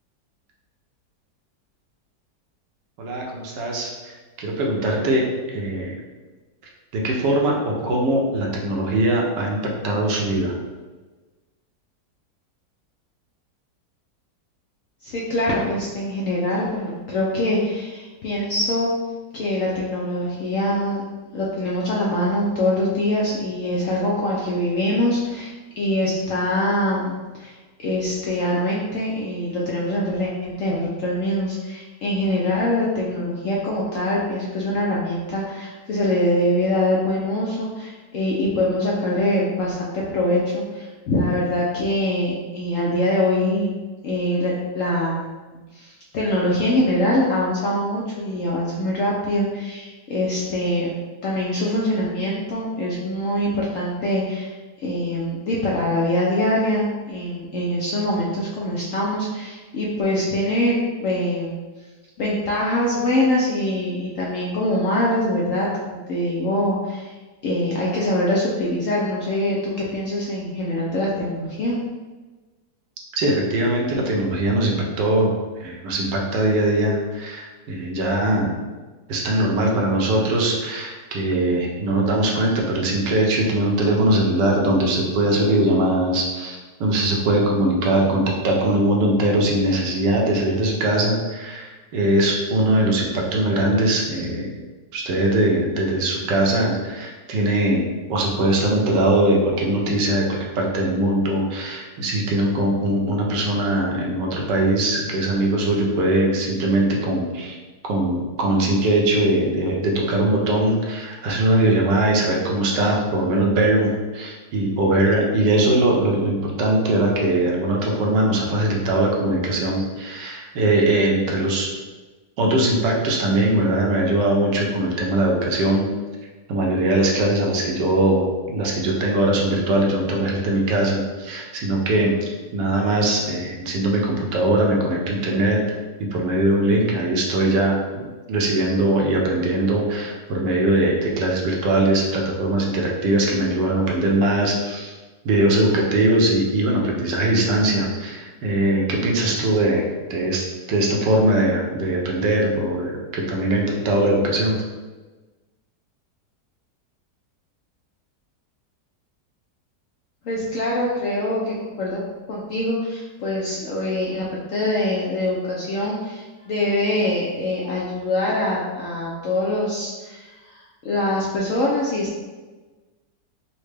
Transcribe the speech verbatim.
Hola, ¿cómo estás? Quiero preguntarte eh, de qué forma o cómo la tecnología ha impactado su vida. Sí, claro, este, en general, bueno, creo que pienso que la tecnología lo tenemos a la mano todos los días y es algo con el que vivimos y está este, anuente y lo tenemos enfrente de nosotros mismos. En general, la tecnología como tal, pienso que es una herramienta que se le debe dar buen uso eh, y podemos sacarle bastante provecho. La verdad que eh, al día de hoy eh, la, la tecnología en general ha avanzado mucho y avanza muy rápido. Este, también su funcionamiento es muy importante eh, di, para la vida diaria en, en estos momentos como estamos y pues tiene eh, ventajas buenas y, y también como malas, ¿verdad? Como te digo, eh, hay que saberlas utilizar. No sé, ¿tú qué piensas en general de la tecnología? Sí, efectivamente la tecnología nos impactó, eh, nos impacta día a día. Eh, ya es tan normal para nosotros que no nos damos cuenta, pero el simple hecho de tener un teléfono celular donde usted puede hacer videollamadas, donde usted se puede comunicar, contactar con el mundo entero sin necesidad de salir de su casa, es uno de los impactos más grandes. Eh, usted de- desde su casa tiene o se puede estar enterado de cualquier noticia de cualquier parte del mundo. Si tiene un con- un- una persona en otro país que es amigo suyo, puede simplemente con, con, con el simple hecho de, de- de tocar un botón, hacer una videollamada y saber cómo está, por lo menos verlo y, o verla. Y eso es lo, lo- lo importante, ¿verdad? Que de alguna otra forma nos ha facilitado la comunicación eh, entre los otros impactos también, ¿verdad? Me ha ayudado mucho con el tema de la educación. La mayoría de las clases a las que yo, las que yo tengo ahora son virtuales, yo no tengo que salir de mi casa, sino que nada más eh, enciendo mi computadora, me conecto a internet y por medio de un link ahí estoy ya recibiendo y aprendiendo por medio de, de clases virtuales, plataformas interactivas que me ayudan a aprender más, videos educativos y, y bueno, aprendizaje a distancia. Eh, ¿qué piensas tú de, de, es- de esta forma de, de aprender o de- que también ha impactado la educación? Pues claro, creo que concuerdo contigo, pues eh, en la parte de, de educación debe eh, ayudar a, a todos los las personas y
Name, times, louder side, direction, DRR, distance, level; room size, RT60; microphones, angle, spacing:
voice 1, 3.0-5.2 5.5-5.9 6.9-9.6 9.8-10.5 73.1-75.3 75.6-78.6 79.1-94.5 94.9-97.8 98.1-107.6 107.8-121.7 122.4-125.9 126.5-135.7 136.1-144.9 145.2-149.8 150.1-154.6, right 1 dB, 80° right, -1 dB, 1.3 m, -21 dB
voice 2, 15.0-18.9 19.3-21.0 21.3-27.6 27.8-43.7 44.0-50.9 51.2-61.5 62.2-67.2 67.4-71.8 160.2-162.0 162.3-172.2, left 1 dB, 70° left, -4 dB, 0.7 m, -23 dB
4.2 x 2.1 x 3.2 m, 1.3 s
omnidirectional pair, 1.8 m